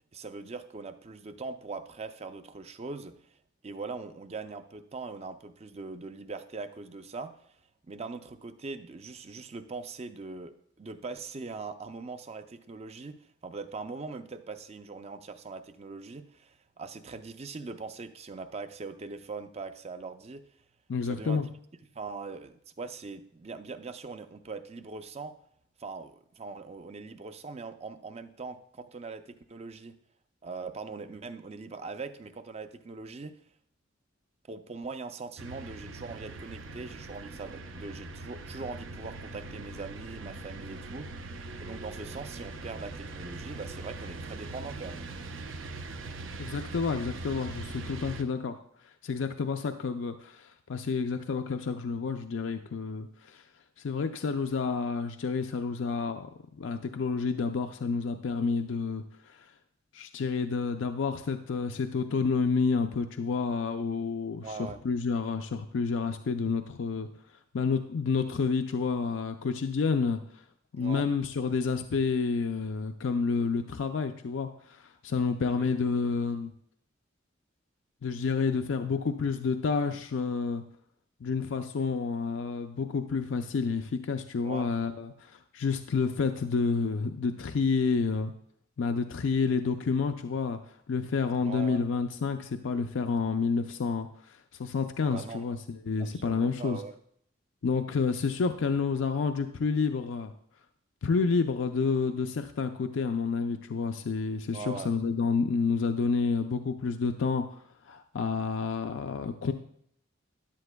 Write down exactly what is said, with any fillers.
Et ça veut dire qu'on a plus de temps pour après faire d'autres choses. Et voilà, on, on gagne un peu de temps et on a un peu plus de, de liberté à cause de ça. Mais d'un autre côté, de- juste, juste le penser de, de passer un, un moment sans la technologie, enfin peut-être pas un moment, mais peut-être passer une journée entière sans la technologie, ah, c'est très difficile de penser que si on n'a pas accès au téléphone, pas accès à l'ordi, ça devient Exactement. difficile. Enfin, euh, ouais, c'est bien, bien, bien sûr, on est- on peut être libre sans, enfin, enfin, on, on est libre sans, mais en, en- en même temps, quand on a la technologie, euh, pardon, on est, même on est libre avec, mais quand on a la technologie, pour, pour moi, il y a un sentiment de j'ai toujours envie d'être connecté, j'ai toujours envie de savoir, de, j'ai toujours, toujours envie de pouvoir contacter mes amis, ma famille et tout. Et donc, dans ce sens, si on perd la technologie, bah, c'est vrai qu'on est très dépendant quand même. Exactement, exactement. Je suis tout à fait d'accord. C'est exactement ça comme, euh, bah, c'est exactement comme ça que je le vois. Je dirais que c'est vrai que ça nous a, je dirais, ça nous a, bah, la technologie d'abord, ça nous a permis de, je dirais, de- d'avoir cette, euh, cette autonomie un peu, tu vois, au- Ouais, sur ouais. plusieurs, sur plusieurs aspects de notre, euh, bah, notre, de notre vie, tu vois, quotidienne, Ouais, même sur des aspects euh, comme le, le travail, tu vois. Ça nous permet de de, je dirais, de faire beaucoup plus de tâches euh, d'une façon euh, beaucoup plus facile et efficace, tu vois. ouais, Euh, juste le fait de, de trier, euh, bah, de trier les documents, tu vois, le faire en ouais, ouais. deux mille vingt-cinq, c'est pas le faire en mille neuf cent Bah soixante-quinze, tu non, vois, c'est, c'est pas la même absolument pas, chose. ouais. Donc, euh, c'est sûr qu'elle nous a rendus plus libres, plus libres de, de certains côtés, à mon avis, tu vois. C'est, c'est Ouais, sûr, ça ouais. nous a, don- nous a donné beaucoup plus de temps à,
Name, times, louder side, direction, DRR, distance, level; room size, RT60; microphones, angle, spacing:
voice 1, 0.1-3.2 3.6-7.6 7.9-20.4 21.0-21.4 21.9-25.3 25.8-30.0 30.4-33.4 34.5-45.1 64.4-64.8 70.8-71.1 75.4-75.7 84.4-84.7 91.4-91.8 95.0-95.4 96.0-97.0 104.5-104.9, right 4 dB, 30° right, 10 dB, 0.5 m, -41 dB
voice 2, 20.9-21.5 46.4-48.6 49.0-53.4 53.8-56.3 56.5-59.5 59.9-64.6 64.8-67.1 67.5-70.4 70.7-76.5 78.0-80.6 81.2-88.3 88.8-90.6 90.9-96.8 97.6-100.3 101.0-107.6 107.8-109.5, left 5 dB, 70° left, 7 dB, 0.4 m, -29 dB
sound 1, 35.4-48.2, right 2 dB, 85° right, 0.7 m, -41 dB
13.0 x 10.5 x 2.3 m, 0.67 s
head